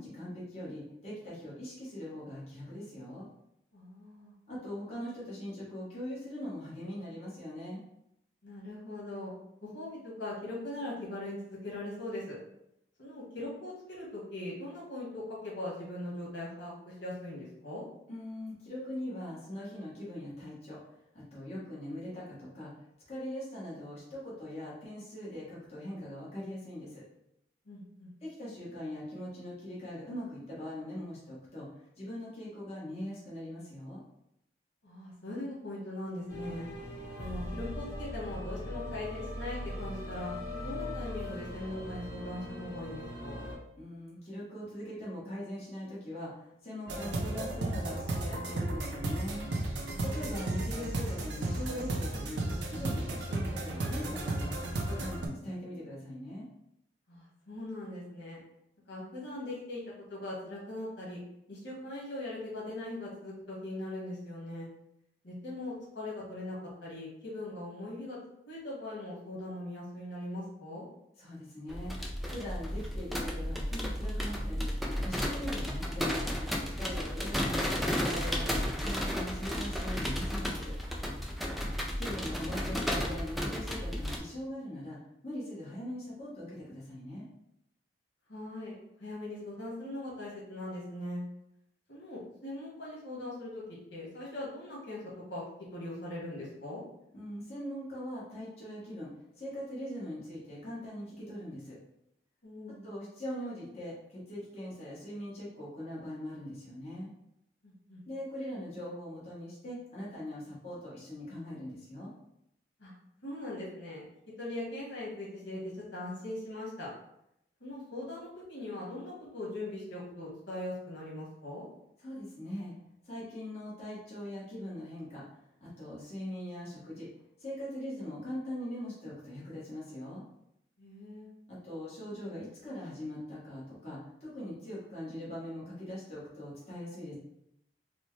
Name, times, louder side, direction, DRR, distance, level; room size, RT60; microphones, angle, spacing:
voice 1, 0.0-3.3 4.5-7.8 18.1-20.8 21.1-22.7 23.1-27.0 28.2-34.0 43.8-54.5 54.8-56.5 71.2-71.9 72.3-74.7 75.0-76.3 76.8-78.5 78.8-80.7 82.0-85.0 85.2-87.3 97.1-99.1 99.4-101.8 102.8-107.1 108.1-112.1 122.0-122.7 123.0-127.1 127.4-130.2 131.5-137.1, left 1 dB, 35° left, -8 dB, 1.1 m, -41 dB
voice 2, 3.7-4.3 8.4-9.3 9.6-12.4 13.0-17.8 27.6-28.1 34.8-36.7 37.2-40.3 40.6-43.4 57.1-58.4 58.9-59.8 60.1-61.2 61.5-64.7 65.2-66.6 66.8-68.2 68.5-70.8 81.4-81.9 88.3-91.2 91.9-93.6 93.9-95.0 95.3-95.4 95.7-96.8 102.4-102.9 107.6-108.0 112.8-112.9 113.2-114.1 114.4-116.9 117.6-121.7 130.8-131.3, left 1 dB, 80° left, -5 dB, 1.4 m, -40 dB
sound 1, 36.3-43.5, left 1 dB, 65° left, 1.3 m, -40 dB
sound 2, 46.9-55.3, right 2 dB, 80° right, 0.6 m, -34 dB
sound 3, 71.7-84.2, equal, ahead, 0.3 m, -33 dB
4.2 x 2.1 x 3.2 m, 0.78 s
head